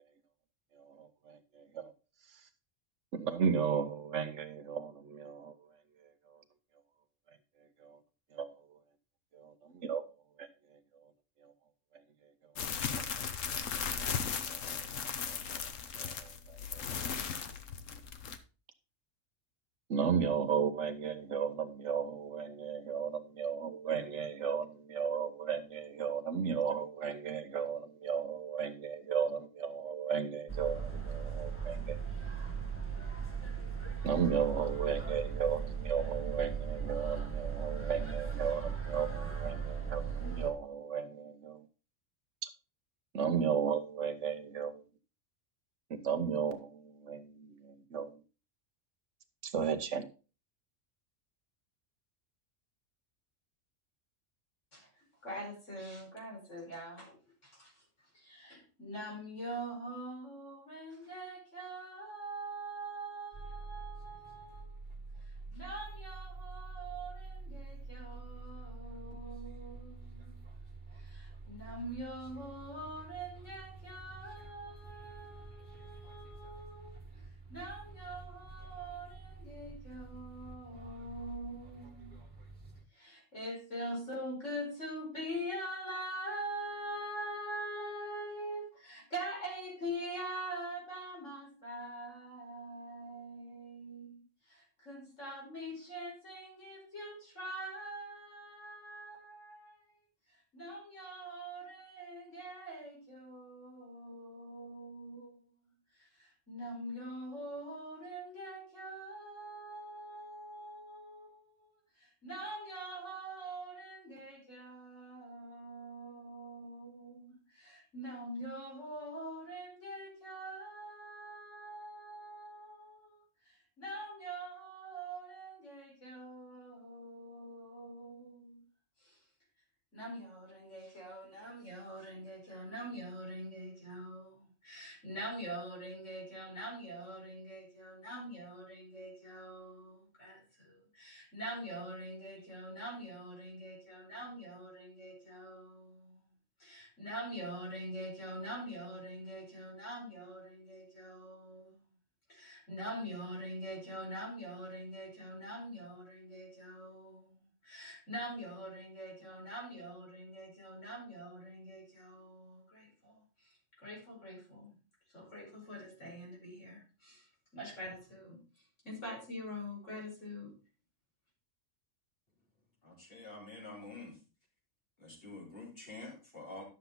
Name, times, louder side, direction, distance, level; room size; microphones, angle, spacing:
voice 1, 0.9-1.9 3.1-5.5 7.8-8.0 8.3-8.5 9.3-10.1 10.4-10.5 11.4-11.5 12.9-13.3 14.0-14.1 14.5-14.8 15.3-15.6 16.0-17.1 19.9-32.0 34.0-41.6 43.1-44.8 45.9-48.1 49.4-50.1, right 7 dB, 70° right, 1.2 m, -35 dB
sound 1, 12.6-18.4, left 7 dB, 90° left, 1.3 m, -37 dB
sound 2, 30.5-40.5, right 7 dB, 10° left, 1.9 m, -37 dB
voice 2, 55.2-57.2 57.4-57.8 58.1-64.8 65.2-70.4 70.9-77.0 77.5-82.2 82.9-94.2 94.4-100.0 100.3-105.5 105.9-128.6 129.0-129.2 129.9-146.3 146.6-151.9 152.3-163.5 163.8-164.7 165.1-170.5, right 1 dB, 70° left, 5.3 m, -44 dB
sound 3, 63.3-82.9, right 3 dB, 40° right, 1.7 m, -48 dB
voice 3, 172.8-174.2 175.0-176.6, left 2 dB, 50° left, 3.9 m, -47 dB
11.0 x 7.1 x 3.9 m
omnidirectional pair, 1.3 m